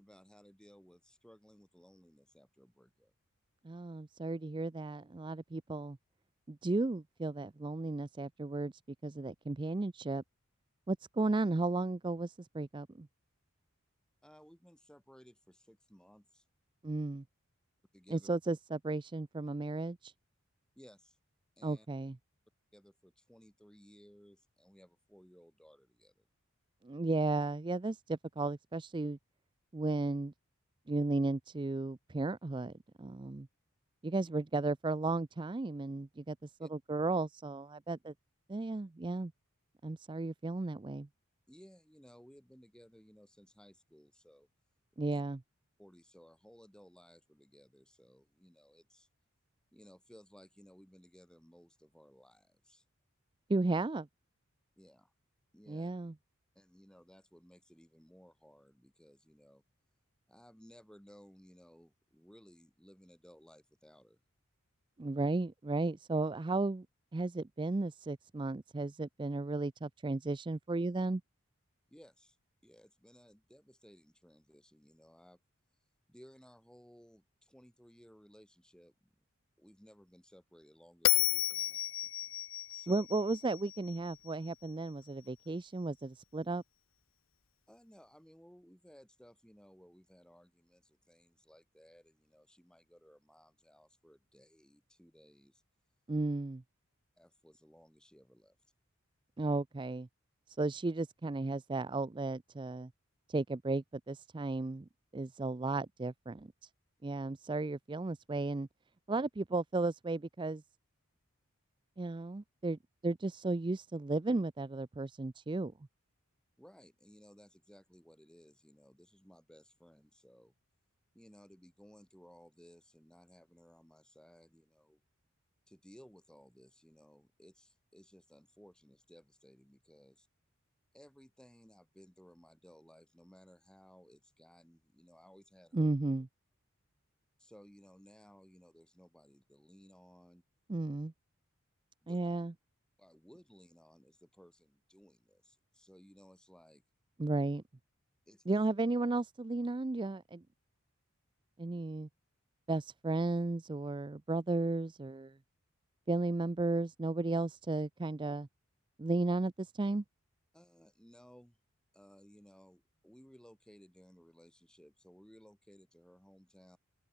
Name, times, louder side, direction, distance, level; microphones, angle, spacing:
voice 1, 0.0-3.1 14.2-16.4 17.9-18.3 20.8-21.2 21.6-21.9 22.7-26.3 34.2-34.3 36.6-36.7 41.5-44.5 45.1-45.2 45.8-49.1 49.7-52.9 54.8-55.1 55.5-55.9 56.6-59.6 60.3-64.2 71.9-72.4 72.6-75.4 76.1-79.2 79.6-81.9 82.7-83.1 87.7-95.6 97.2-98.6 116.6-120.5 121.1-125.0 125.7-130.3 130.9-135.9 137.4-140.4 142.0-142.2 143.0-146.8 148.3-148.6 160.5-161.6 161.9-166.8, equal, 5° left, 6.9 m, -60 dB
voice 2, 3.6-6.0 6.5-8.7 9.0-10.2 10.9-13.1 16.8-17.2 18.1-20.1 21.6-22.2 26.8-29.2 29.7-30.3 30.9-32.7 33.0-33.5 34.0-38.1 38.5-39.3 39.8-41.1 45.0-45.4 53.5-54.1 55.7-56.1 65.0-66.9 67.1-71.2 82.9-86.6 96.1-96.6 99.4-100.1 100.5-102.9 103.3-106.7 107.0-108.7 109.1-110.6 112.0-115.7 135.7-136.3 140.7-141.1 142.1-142.5 147.2-147.6 148.5-150.4 151.6-152.1 152.7-155.4 156.1-158.5 159.0-160.0, right 2 dB, 20° right, 0.4 m, -34 dB
Bell, 81.0-84.3, left 14 dB, 65° left, 1.3 m, -32 dB
head